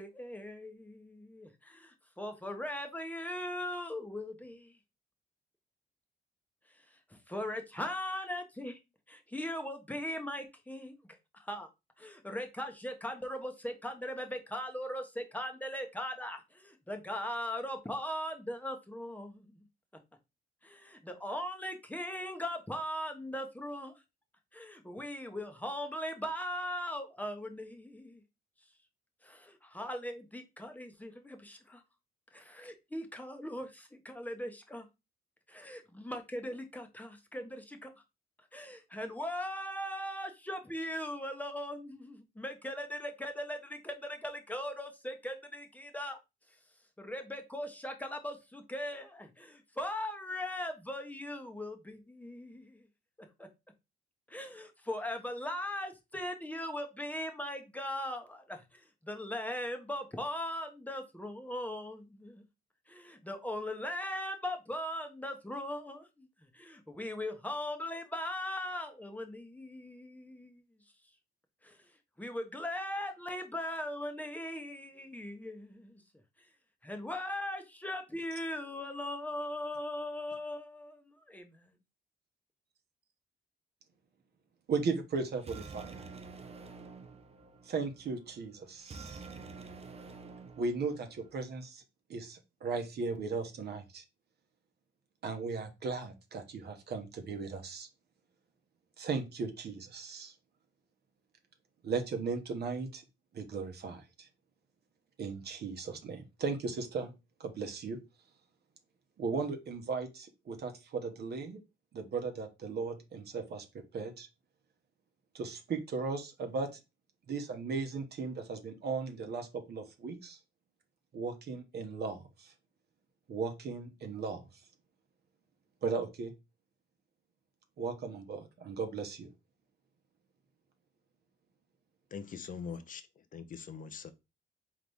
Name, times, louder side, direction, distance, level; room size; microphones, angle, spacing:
voice 1, 0.0-4.8 7.3-8.8 9.1-10.9 11.3-11.7 12.0-19.6 20.6-24.0 24.5-28.2 29.2-31.8 32.3-34.9 35.5-37.9 38.5-46.2 47.0-52.9 53.4-53.5 54.3-62.4 62.9-70.6 71.6-71.8 72.2-76.0 76.8-81.7, left 1 dB, 10° left, 0.9 m, -39 dB
voice 2, 84.7-86.0 87.6-89.2 90.6-91.8 92.1-94.0 95.2-97.9 99.0-100.3 101.8-103.0 103.3-104.3 105.2-107.1 107.4-108.0 109.2-111.6 111.9-113.6 113.9-114.3 115.3-116.8 117.3-120.4 121.1-122.5 123.3-124.4 125.8-126.3 127.8-129.3, right 4 dB, 55° right, 0.9 m, -37 dB
sound 1, 85.3-91.4, right 4 dB, 30° right, 0.6 m, -49 dB
voice 3, 132.1-133.0 133.3-134.1, left 6 dB, 40° left, 0.6 m, -42 dB
3.8 x 3.1 x 3.4 m
cardioid pair, 90°, 20 cm